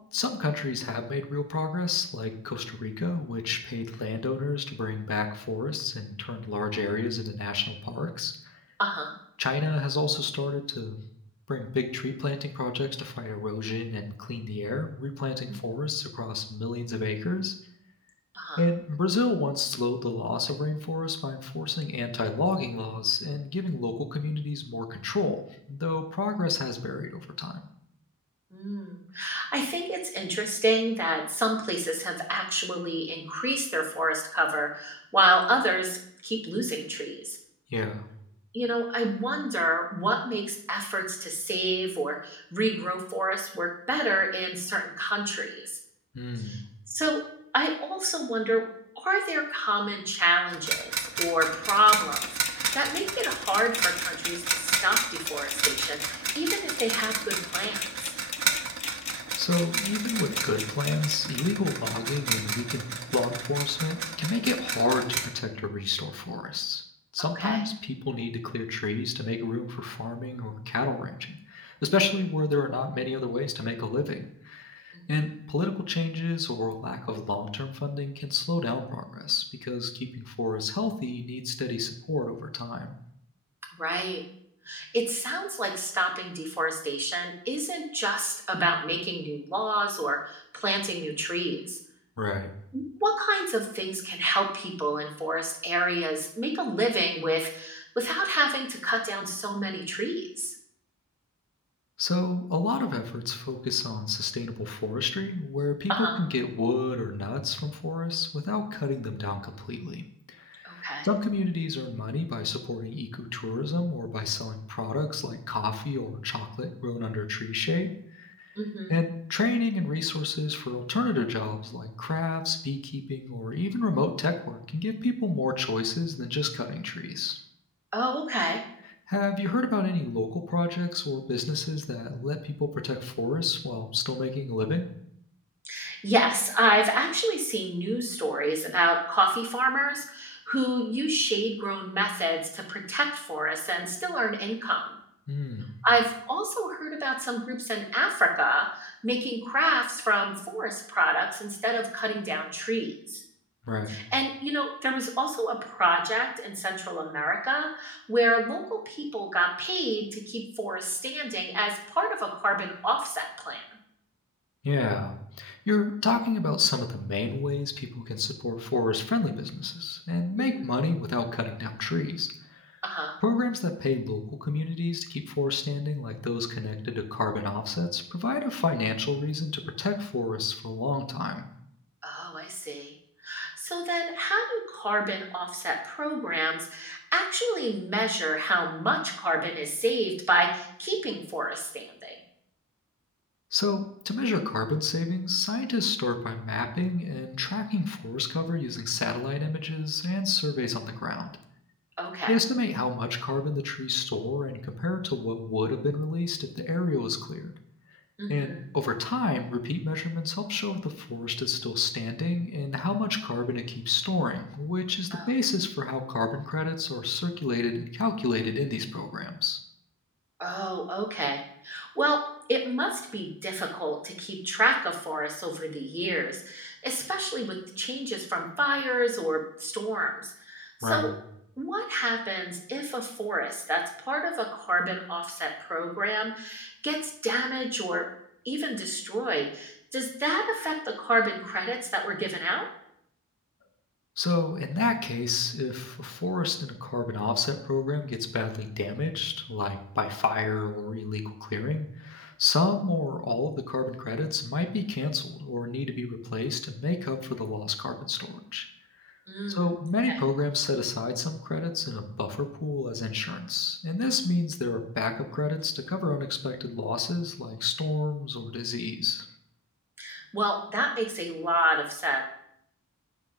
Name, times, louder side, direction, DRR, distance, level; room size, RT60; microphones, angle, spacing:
voice 1, 0.0-8.6 9.4-11.0 11.5-17.5 18.6-27.6 37.7-38.1 46.1-46.6 59.4-66.8 67.1-82.9 92.2-92.5 102.0-118.6 118.9-127.4 129.1-134.9 145.3-145.7 153.6-154.0 164.6-172.7 173.2-181.5 193.5-201.3 202.3-207.5 208.3-219.6 230.8-231.1 244.2-258.7 259.0-259.1 259.5-269.3, left 4 dB, 70° left, 7 dB, 0.7 m, -30 dB
voice 2, 8.8-9.1 18.3-18.6 28.5-36.0 36.2-37.4 38.5-45.8 46.4-46.6 46.9-47.2 47.5-48.6 49.0-58.1 67.2-67.6 74.9-75.0 83.7-84.2 84.7-91.8 92.7-100.5 105.9-106.2 110.6-111.1 118.6-118.9 127.9-128.6 135.6-144.9 145.8-153.2 153.9-163.6 172.8-173.1 182.0-182.9 183.2-192.1 202.0-202.3 208.2-208.6 215.1-215.3 220.4-222.2 222.5-231.1 231.6-238.1 238.4-242.7 259.3-259.6 260.1-260.2 270.0-272.3, right 1 dB, 10° right, 1 dB, 1.1 m, -28 dB
sound 1, 50.5-65.3, right 5 dB, 65° right, 0.9 m, -32 dB
sound 2, 51.9-61.5, left 7 dB, 30° left, 0.5 m, -37 dB
9.4 x 3.4 x 6.0 m, 0.68 s
head